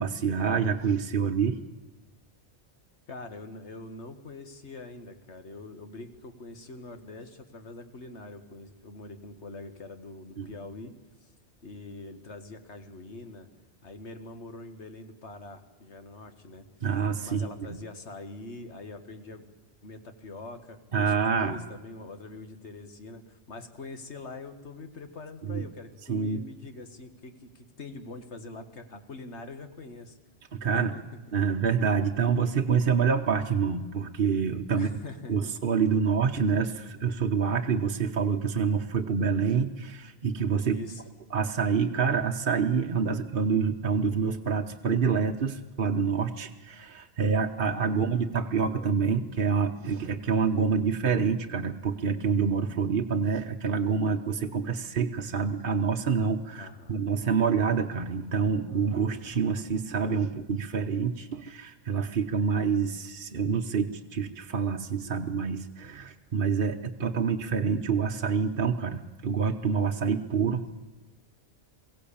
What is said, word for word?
passear? Já conheceu ali? Cara, eu, n- eu não conhecia ainda, cara. Eu, eu brinco que eu conheci o Nordeste através da culinária. Eu, conheci, eu morei com um colega que era do, do Piauí e ele trazia cajuína. Aí minha irmã morou em Belém do Pará, que já é norte, né? Ah, Mas sim. ela trazia açaí, aí eu aprendi a comer tapioca, cuscuz Ah, também, um outro amigo de Teresina. Mas conhecer lá eu tô me preparando para ir. Eu quero que tu me, me sim. diga assim, o que, que, que tem de bom de fazer lá, porque a, a culinária eu já conheço. Cara, é verdade. Então você conheceu a melhor parte, irmão, porque eu também eu sou ali do norte, né? Eu sou do Acre. Você falou que a sua irmã foi para Belém e que você Isso. açaí, cara, açaí é um, das- é um dos, é um dos meus pratos prediletos lá do norte. É a, a, a goma de tapioca também, que é uma, é, que é uma goma diferente, cara, porque aqui onde eu moro, Floripa, né? Aquela goma que você compra é seca, sabe? A nossa não. A Aham. nossa é molhada, cara. Então, o gostinho, assim, sabe, é um pouco diferente. Ela fica mais, eu não sei te, te, te falar assim, sabe, mas, mas é, é totalmente diferente. O açaí, então, cara, eu gosto de tomar o açaí puro.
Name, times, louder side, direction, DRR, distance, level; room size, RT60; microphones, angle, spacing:
voice 1, 0.0-1.6 10.4-10.5 16.8-17.5 20.9-21.6 25.4-25.6 26.1-26.4 30.5-30.9 31.3-35.0 35.3-40.8 41.3-70.7, right 6 dB, 55° right, 3 dB, 1.1 m, -27 dB
voice 2, 3.1-10.9 11.6-13.5 13.8-16.7 17.2-19.5 19.8-30.2 30.7-31.0 31.3-31.5 34.7-35.5 40.7-41.0 47.9-48.4 56.5-57.0, left 2 dB, 80° left, 7 dB, 2.0 m, -43 dB
22.5 x 16.5 x 8.6 m, 1.2 s
omnidirectional pair, 1.1 m